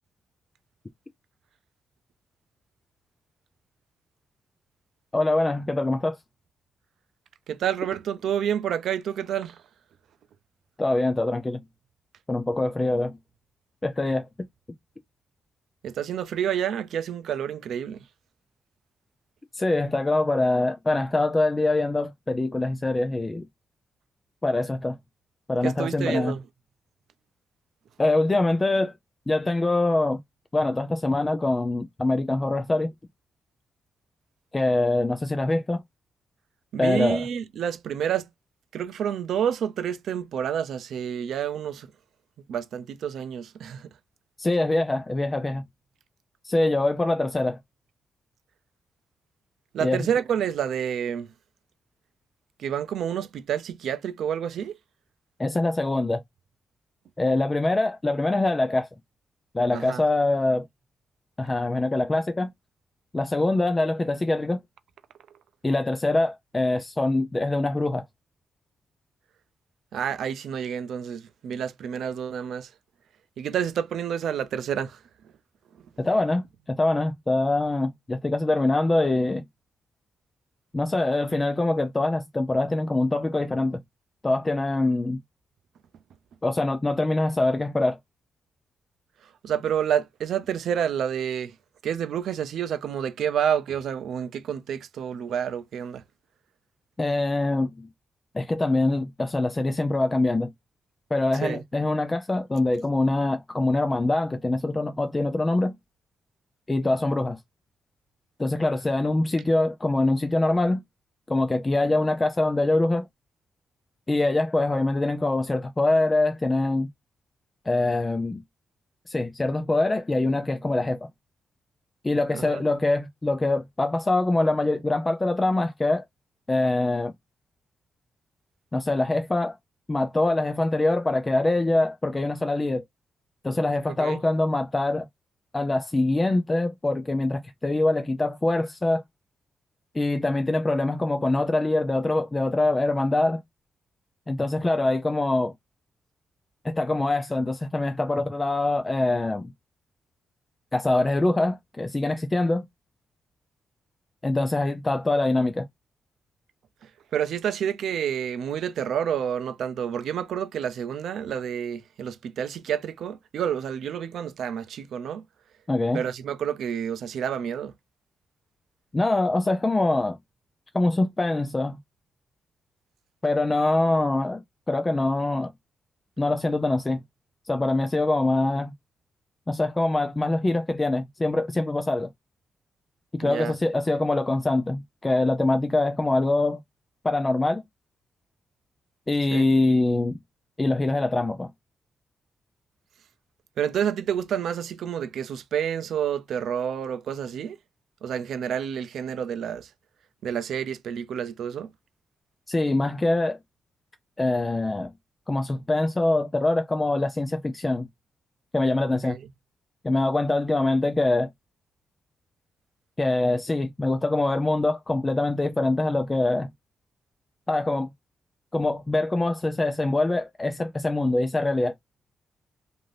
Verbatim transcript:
Hola, buenas, ¿qué tal? ¿Cómo estás? ¿Qué tal, Roberto? ¿Todo bien por acá? ¿Y tú qué tal? Todo bien, todo tranquilo. Con un poco de frío ¿eh? este día. ¿Está haciendo frío allá? Aquí hace un calor increíble. Sí, está como para... Bueno, he estado todo el día viendo películas y series y para eso está. Para ¿Qué no estar estuviste haciendo nada. viendo? Eh, últimamente ya tengo, bueno, toda esta semana con American Horror Story, que no sé si la has visto, pero Vi las primeras, creo que fueron dos o tres temporadas hace ya unos bastantitos años. sí, es vieja, es vieja, es vieja. Sí, yo voy por la tercera. Y ¿La es, tercera cuál es? ¿La de que van como a un hospital psiquiátrico o algo así? esa es la segunda. Eh, la primera, la primera es la de la casa. La de la Ajá. casa, ajá, me imagino que la clásica. La segunda es la del hospital psiquiátrico. Y la tercera eh, son, es de unas brujas. Ah, ahí sí no llegué entonces. Vi las primeras dos nada más. ¿Y qué tal se está poniendo esa la tercera? Está buena, está buena. Está, ya estoy casi terminando y no sé, al final como que todas las temporadas tienen como un tópico diferente. Todas tienen, o sea, no, no terminas de saber qué esperar. O sea, pero la, esa tercera, la de ¿qué es de brujas y así? O sea, como de qué va o qué, o sea, o en qué contexto, o lugar o qué onda. Eh, es que también, o sea, la serie siempre va cambiando. Pero es en, Sí. es en una casa donde hay como una, como una hermandad que tiene otro, no- o tiene otro nombre y todas son brujas. Entonces, claro, se da en un sitio, como en un sitio normal, como que aquí haya una casa donde haya brujas. Y ellas, pues, obviamente tienen como ciertos poderes, tienen, eh, sí, ciertos poderes, y hay una que es como la jefa. Y lo que, se, Ajá. lo que, lo que ha pasado como la mayor, gran parte de la trama es que, eh, no sé, la jefa mató a la jefa anterior para quedar ella, porque hay una sola líder. Entonces la jefa está Ok. buscando matar a la siguiente, porque mientras que esté viva le quita fuerza, y también tiene problemas como con otra líder de, otro, de otra hermandad. Entonces, claro, hay como está como eso. Entonces también está por otro lado eh, cazadores de brujas que siguen existiendo. Entonces ahí está toda la dinámica. Pero sí está así de que muy de terror o no tanto. Porque yo me acuerdo que la segunda, la de el hospital psiquiátrico, digo, o sea, yo lo vi cuando estaba más chico, ¿no? Ok. Pero sí me acuerdo que, o sea, sí daba miedo. No, o sea, es como, es como un suspenso, pero no, creo que no, no lo siento tan así. O sea, para mí ha sido como más, no sé, es como más, más los giros que tiene. Siempre, siempre pasa algo. Y creo que eso Ya. sí- ha sido como lo constante, que la temática es como algo paranormal Sí. y, y los giros de la trama, pues. Pero entonces a ti te gustan más así como de que suspenso, terror o cosas así. O sea, en general el género de las de las series, películas y todo eso. Sí, más que eh, como suspenso, terror, es como la ciencia ficción que me llama la Ok. atención. Que me he dado cuenta últimamente que, que sí, me gusta como ver mundos completamente diferentes a lo que, ¿sabes? Como, como ver cómo se, se desenvuelve ese, ese mundo y esa realidad.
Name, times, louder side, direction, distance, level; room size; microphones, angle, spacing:
voice 1, 5.1-6.2 10.8-11.6 12.3-13.2 13.8-14.3 19.5-23.4 24.4-25.0 25.5-26.4 28.0-28.9 29.3-30.2 30.5-32.9 34.5-35.8 36.8-37.3 44.4-45.6 46.4-47.6 49.8-50.1 55.4-56.2 57.2-58.9 59.5-60.6 61.4-62.5 63.1-64.6 65.6-68.1 76.0-79.4 80.7-83.8 84.2-85.2 86.4-88.0 97.0-97.9 98.3-100.5 101.1-105.8 106.7-107.4 108.4-110.8 111.3-113.0 114.1-116.9 117.7-118.4 119.1-121.0 122.0-126.1 126.5-127.1 128.7-129.6 129.9-132.8 133.4-135.1 135.5-139.0 139.9-143.4 144.3-145.5 146.6-149.5 150.7-152.7 154.2-155.6 165.7-166.0 168.9-170.2 170.7-171.8 173.2-175.5 176.2-177.0 177.5-178.7 179.5-182.1 183.1-186.6 187.0-187.6 189.1-190.2 190.6-191.5 202.5-203.4 204.2-204.9 205.3-207.9 208.5-209.2 209.8-211.3 213.0-216.5 217.5-217.9 218.5-221.7, left 2 dB, 20° left, 0.4 m, -24 dB
voice 2, 7.5-9.6 15.8-18.0 25.6-26.4 36.7-38.3 38.7-41.9 42.5-43.9 49.7-51.3 52.6-54.7 59.7-60.0 69.9-72.7 73.4-75.0 89.4-91.5 91.8-96.0 101.4-101.6 122.3-122.6 134.0-134.2 157.1-165.2 165.9-167.7 183.2-183.5 189.3-189.5 193.6-197.6 198.0-199.7 200.2-201.7 208.9-209.2, right 9 dB, 80° right, 0.4 m, -29 dB
2.6 x 2.5 x 3.1 m
cardioid pair, 125°, 0 cm